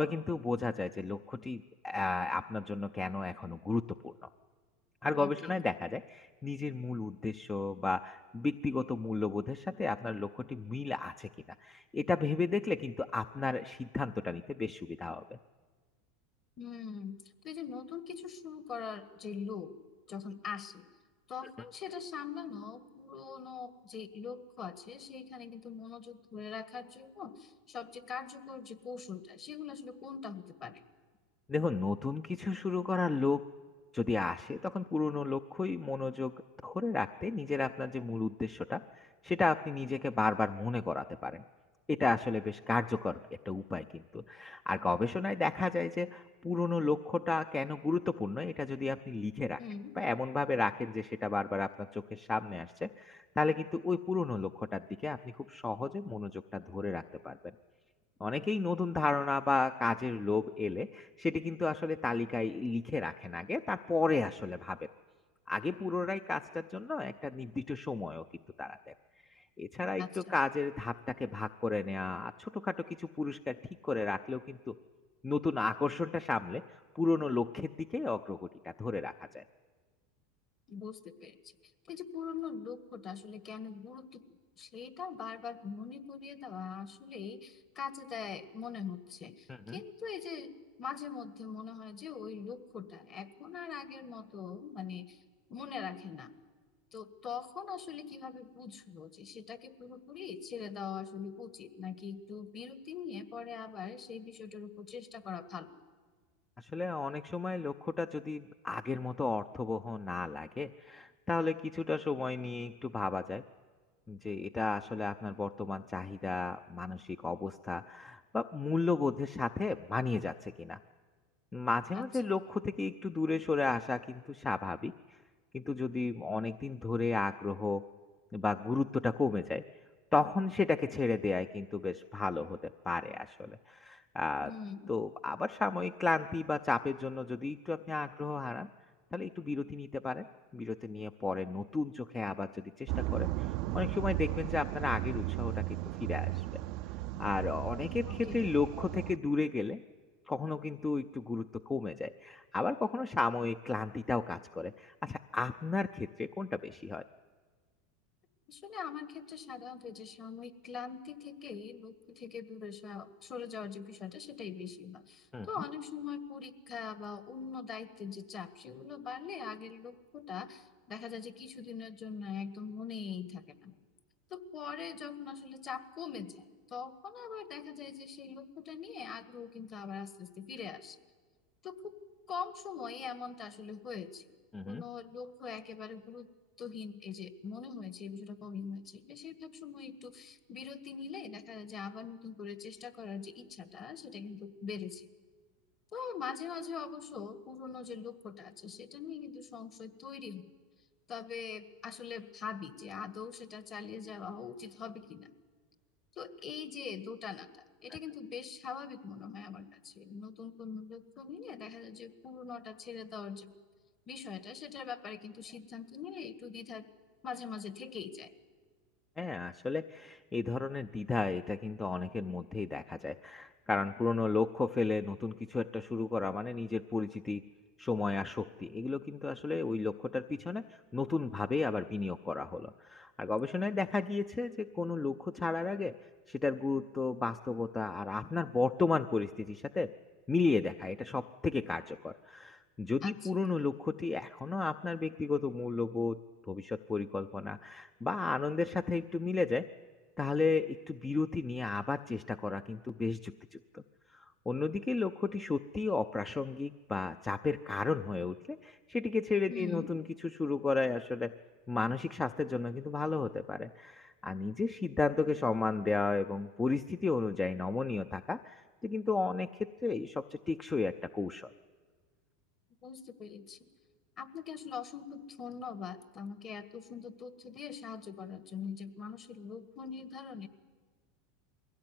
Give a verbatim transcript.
কিন্তু বোঝা যায় যে লক্ষ্যটি অ্যা আপনার জন্য কেন এখনো গুরুত্বপূর্ণ। আর হুম, হুম। গবেষণায় দেখা যায় নিজের মূল উদ্দেশ্য বা ব্যক্তিগত মূল্যবোধের সাথে আপনার লক্ষ্যটি মিল আছে কিনা এটা ভেবে দেখলে কিন্তু আপনার সিদ্ধান্তটা নিতে বেশ সুবিধা হবে। হুম। তো এই যে নতুন কিছু শুরু করার যে লোভ যখন আসে, তখন সেটা সামলানো পুরোনো যে লক্ষ্য আছে সেইখানে কিন্তু মনোযোগ ধরে রাখার জন্য সবচেয়ে কার্যকর যে কৌশলটা সেগুলো আসলে কোনটা হতে পারে? দেখুন, নতুন কিছু শুরু করার লোভ যদি আসে তখন পুরনো লক্ষ্যই মনোযোগ ধরে রাখতে নিজের আপনার যে মূল উদ্দেশ্যটা সেটা আপনি নিজেকে বারবার মনে করাতে পারেন। এটা আসলে বেশ কার্যকর একটা উপায় কিন্তু। আর গবেষণায় দেখা যায় যে পুরনো লক্ষ্যটা কেন গুরুত্বপূর্ণ এটা যদি আপনি লিখে রাখেন হুম। বা এমনভাবে রাখেন যে সেটা বারবার আপনার চোখের সামনে আসছে, তাহলে কিন্তু ওই পুরনো লক্ষ্যটার দিকে আপনি খুব সহজে মনোযোগটা ধরে রাখতে পারবেন। অনেকেই নতুন ধারণা বা কাজের লোভ এলে সেটি কিন্তু আসলে তালিকায় লিখে রাখেন আগে, তারপরে আসলে ভাবেন। আগে পুরোটাই কাজটার জন্য একটা নির্দিষ্ট সময়ও কিন্তু তারা দেন। এছাড়া একটু আচ্ছা। কাজের ধাপটাকে ভাগ করে নেওয়া আর ছোটখাটো কিছু পুরস্কার ঠিক করে রাখলেও কিন্তু নতুন আকর্ষণটা সামলে পুরনো লক্ষ্যের দিকে অগ্রগতিটা ধরে রাখা যায়। বুঝতে পেরেছি। তো এই যে পুরোনো লক্ষ্যটা আসলে কেন গুরুত্বপূর্ণ সেটা বারবার মনে করিয়ে দেওয়া আসলেই কাজে দেয় মনে হচ্ছে। হুম, হুম। কিন্তু এই যে মাঝে মধ্যে মনে হয় যে ওই লক্ষ্যটা এখন আর আগের মতো মানে মনে রাখে না। তো তখন আসলে কিভাবে বুঝবো যে সেটাকে পুরোপুরি ছেড়ে দেওয়া আসলে উচিত নাকি একটু বিরতি নিয়ে পরে আবার সেই বিষয়টার উপর চেষ্টা করা ভালো? আসলে অনেক সময় লক্ষ্যটা যদি আগের মতো অর্থবহ না লাগে, তাহলে কিছুটা সময় নিয়ে একটু ভাবা যায় যে এটা আসলে আপনার বর্তমান চাহিদা, মানসিক অবস্থা বা মূল্যবোধের সাথে মানিয়ে যাচ্ছে কিনা। মাঝে, মাঝে আচ্ছা। লক্ষ্য থেকে একটু দূরে সরে আসা কিন্তু স্বাভাবিক। কিন্তু যদি অনেকদিন ধরে আগ্রহ বা গুরুত্বটা কমে যায়, তখন সেটাকে ছেড়ে দেয়াই কিন্তু বেশ ভালো হতে পারে আসলে। আ হুম। তো আবার সাময়িক ক্লান্তি বা চাপের জন্য যদি একটু আপনি আগ্রহ হারান, তাহলে একটু বিরতি নিতে পারেন। বিরতি নিয়ে পরে নতুন চোখে আবার যদি চেষ্টা করেন, অনেক সময় দেখবেন যে আপনার আগের উৎসাহটা কিন্তু ফিরে আসবে। আর অনেকের ওকে। ক্ষেত্রেই লক্ষ্য থেকে দূরে গেলে কখনো কিন্তু একটু গুরুত্ব কমে যায়। আবার কখনো সাময়িক ক্লান্তিটাও কাজ করে। আচ্ছা, আপনার ক্ষেত্রে কোনটা বেশি হয়? আসলে আমার ক্ষেত্রে সাধারণত এই যে সাময়িক ক্লান্তি থেকেই লক্ষ্য থেকে দূরে সা- সরে যাওয়ার যে বিষয়টা সেটাই বেশি হয়। হুম, তো হুম। অনেক সময় পরীক্ষা বা অন্য দায়িত্বের যে চাপ সেগুলো বাড়লে আগের লক্ষ্যটা দেখা যায় যে কিছুদিনের জন্য একদম মনেই থাকে না। তো পরে যখন আসলে চাপ কমে যায় তখন আবার দেখা যায় যে সেই লক্ষ্যটা নিয়ে আগ্রহ কিন্তু আবার আস্তে আস্তে ফিরে আসে। তো খুব কম সময়ে এমনটা আসলে হয়েছে। হুম, হুম। কোনো লক্ষ্য একেবারে গুরুত্বহীন এই যে মনে হয়েছে এই বিষয়টা কমই হয়েছে। বেশিরভাগ সময় একটু বিরতি নিলে দেখা যায় যে আবার নতুন করে চেষ্টা করার যে ইচ্ছাটা সেটা কিন্তু বেড়েছে। তো মাঝে, মাঝে অবশ্য পুরনো যে লক্ষ্যটা আছে সেটা নিয়ে কিন্তু সংশয় তৈরি হয়। তবে আসলে ভাবি যে আদৌ সেটা চালিয়ে যাওয়া উচিত হবে কিনা। তো এই যে দোটানাটা, এটা কিন্তু বেশ স্বাভাবিক মনে হয় আমার কাছে। নতুন কোনো লক্ষ্য নিলে দেখা যায় যে পুরোনোটা ছেড়ে দেওয়ার যে বিষয়টা, সেটার ব্যাপারে কিন্তু সিদ্ধান্ত নিলে একটু দ্বিধা মাঝে, মাঝে থেকেই যায়। হ্যাঁ, আসলে এই ধরনের দ্বিধা এটা কিন্তু অনেকের মধ্যেই দেখা যায়। কারণ পুরনো লক্ষ্য ফেলে নতুন কিছু একটা শুরু করা মানে নিজের পরিচিতি, সময় আর শক্তি এগুলো কিন্তু আসলে ওই লক্ষ্যটার পিছনে নতুনভাবেই আবার বিনিয়োগ করা হলো। আর গবেষণায় দেখা গিয়েছে যে কোনো লক্ষ্য ছাড়ার আগে সেটার গুরুত্ব, বাস্তবতা আর আপনার বর্তমান পরিস্থিতির সাথে মিলিয়ে দেখা এটা সবথেকে কার্যকর। যদি আচ্ছা। পুরনো লক্ষ্যটি এখনো আপনার ব্যক্তিগত মূল্যবোধ, ভবিষ্যৎ পরিকল্পনা বা আনন্দের সাথে একটু মিলে যায়, তাহলে একটু বিরতি নিয়ে আবার চেষ্টা করা কিন্তু বেশ যুক্তিযুক্ত। অন্যদিকে লক্ষ্যটি সত্যিই অপ্রাসঙ্গিক বা চাপের কারণ হয়ে উঠলে সেটিকে ছেড়ে দিয়ে হুম। নতুন কিছু শুরু করাই আসলে মানসিক স্বাস্থ্যের জন্য কিন্তু ভালো হতে পারে। আর নিজের সিদ্ধান্তকে সম্মান দেওয়া এবং পরিস্থিতি অনুযায়ী নমনীয় থাকা, এটা কিন্তু অনেক ক্ষেত্রেই সবচেয়ে টেকসই একটা কৌশল। বুঝতে পেরেছি। আপনাকে আসলে অসংখ্য ধন্যবাদ। আমাকে এত সুন্দর তথ্য দিয়ে সাহায্য করার জন্য। যে মানুষের লক্ষ্য নির্ধারণে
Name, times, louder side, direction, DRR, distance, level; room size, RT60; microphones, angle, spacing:
voice 1, 0.0-4.1 5.0-11.3 11.6-15.2 31.5-33.4 33.9-36.3 36.6-41.4 41.9-43.2 43.4-49.6 50.0-57.5 58.2-64.9 65.5-68.2 68.6-68.9 69.3-73.6 73.8-74.8 75.2-78.4 78.6-79.4 89.5-89.8 106.6-113.4 114.1-120.8 121.5-125.2 125.5-127.8 128.3-129.6 130.1-134.5 134.9-138.7 139.1-140.3 140.5-145.6 146.0-146.4 147.2-149.8 150.3-157.0 165.3-165.5 184.5-184.8 219.2-227.4 227.8-235.9 236.3-239.9 240.3-246.2 246.5-249.7 250.2-253.8 254.1-260.0 260.3-261.3 261.7-271.5, left 4 dB, 20° left, 9 dB, 0.7 m, -33 dB
voice 2, 5.2-5.6 16.6-17.2 17.4-19.7 20.1-20.9 21.3-30.8 49.6-49.9 70.0-70.3 80.7-81.4 81.9-84.2 84.6-90.5 90.8-95.2 95.5-96.3 96.9-105.7 122.0-122.1 134.4-134.9 148.1-148.5 158.5-173.8 174.3-181.0 181.6-182.0 182.3-184.2 184.7-186.3 186.6-195.1 195.9-200.5 201.1-205.3 206.2-207.5 207.8-213.5 214.1-216.9 217.2-218.3 243.0-243.4 259.5-259.9 272.8-273.6 274.2-280.5, left 6 dB, 35° left, 11 dB, 1.8 m, -43 dB
Road ambiance - Passing cars, 142.9-149.2, right 17 dB, 55° right, 0.6 m, -35 dB
22.0 x 16.5 x 9.6 m, 1.5 s
hypercardioid pair, 100°, 0 cm